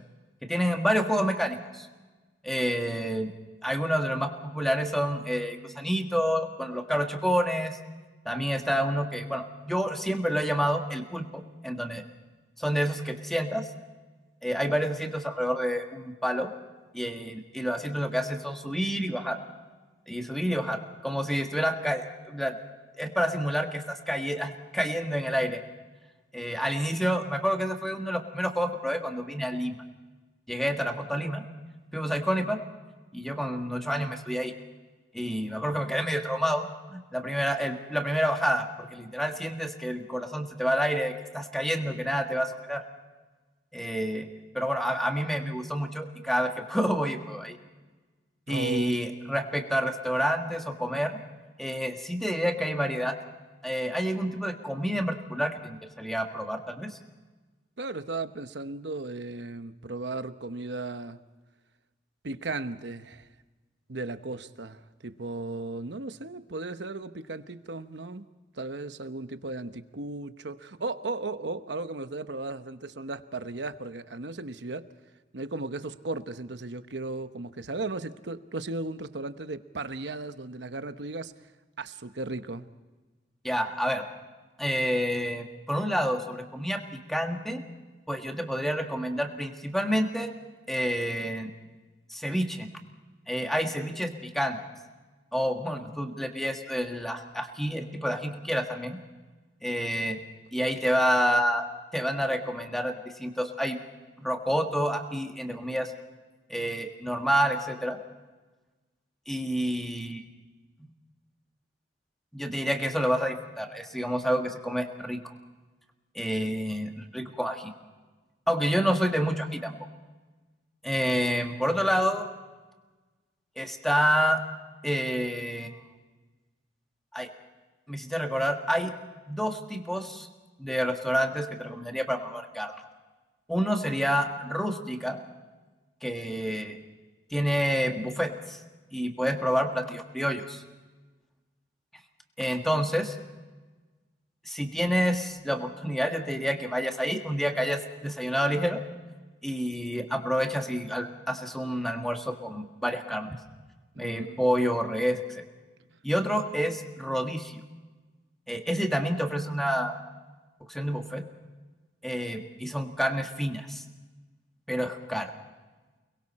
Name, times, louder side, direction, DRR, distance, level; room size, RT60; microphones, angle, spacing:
voice 1, 0.5-1.9 2.4-3.3 3.6-7.8 8.2-11.3 11.6-12.0 12.6-13.7 14.4-16.5 16.9-19.4 20.1-22.6 23.0-25.6 26.3-29.7 30.5-31.4 31.9-32.6 33.1-34.5 35.1-42.8 43.7-44.3 44.5-47.6 48.5-51.2 51.6-53.1 53.6-57.0 83.4-84.1 84.6-86.8 87.1-87.6 88.1-90.4 90.7-91.5 92.1-92.7 93.3-94.6 95.3-99.0 99.6-100.2 100.5-101.7 101.9-103.8 104.2-105.9 106.5-108.0 109.3-110.2 112.3-115.2 116.1-117.7 118.5-119.7 120.8-122.3 123.6-124.4 124.8-125.7 127.1-127.3 127.9-128.9 129.3-130.3 130.6-132.8 133.5-135.2 136.0-136.8 137.3-138.6 138.9-140.6 142.4-143.1 144.4-148.8 149.4-153.3 154.0-155.4 156.0-157.6 158.5-159.9 160.7-161.2 162.0-163.8 164.7-165.3, equal, ahead, 4 dB, 1.7 m, -28 dB
voice 2, 48.5-48.9 57.8-61.2 62.2-63.3 63.9-68.3 68.5-74.9 75.3-81.3 81.8-82.7 153.9-154.4, right 3 dB, 70° right, 10 dB, 1.0 m, -36 dB
29.5 x 22.0 x 4.3 m, 1.3 s
head